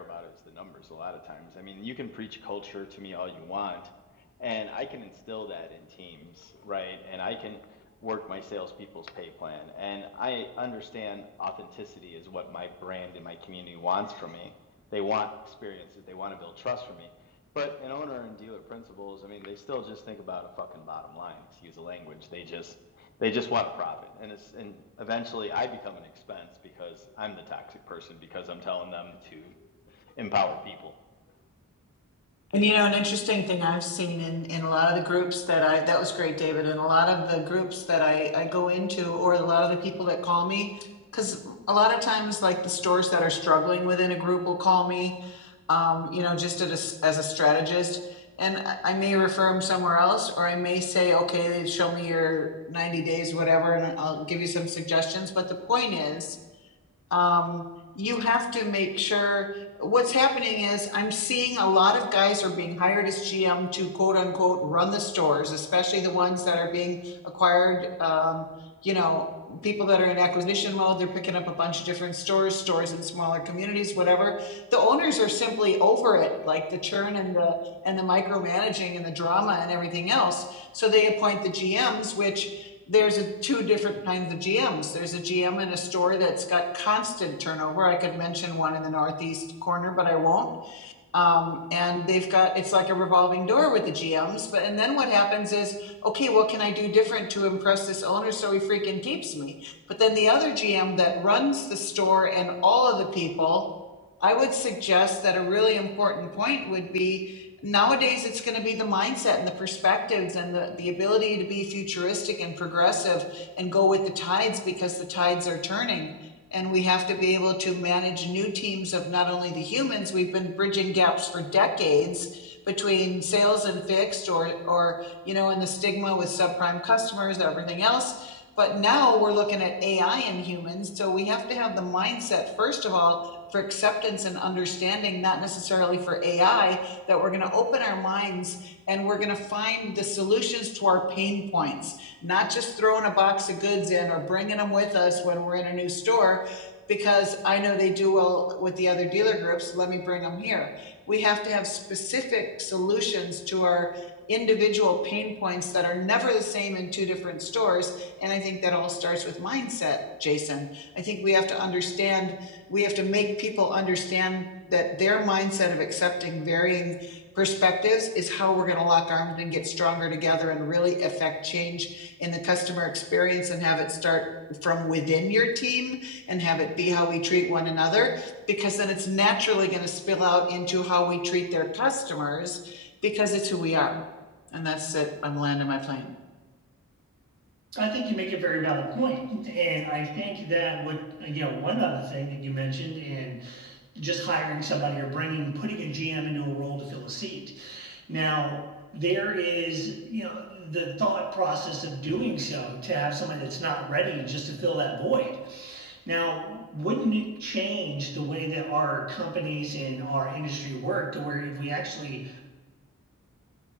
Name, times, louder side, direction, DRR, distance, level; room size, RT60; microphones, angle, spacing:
voice 1, 0.0-3.9 4.4-7.6 8.0-14.5 14.9-17.1 17.6-29.5 30.1-30.9, left 5 dB, 45° left, 11 dB, 0.5 m, -36 dB
voice 2, 32.5-40.7 41.1-48.0 48.4-56.4 57.1-57.6 58.0-59.5 59.8-68.4 68.8-77.6 77.8-99.7 100.0-103.7 104.2-116.1 116.5-133.2 133.5-174.2 174.6-184.0 184.5-186.1, left 4 dB, 85° left, 8 dB, 1.0 m, -25 dB
voice 3, 187.7-198.6 198.9-212.4, right 2 dB, 45° right, 1 dB, 1.9 m, -29 dB
16.0 x 5.6 x 4.7 m, 1.2 s
head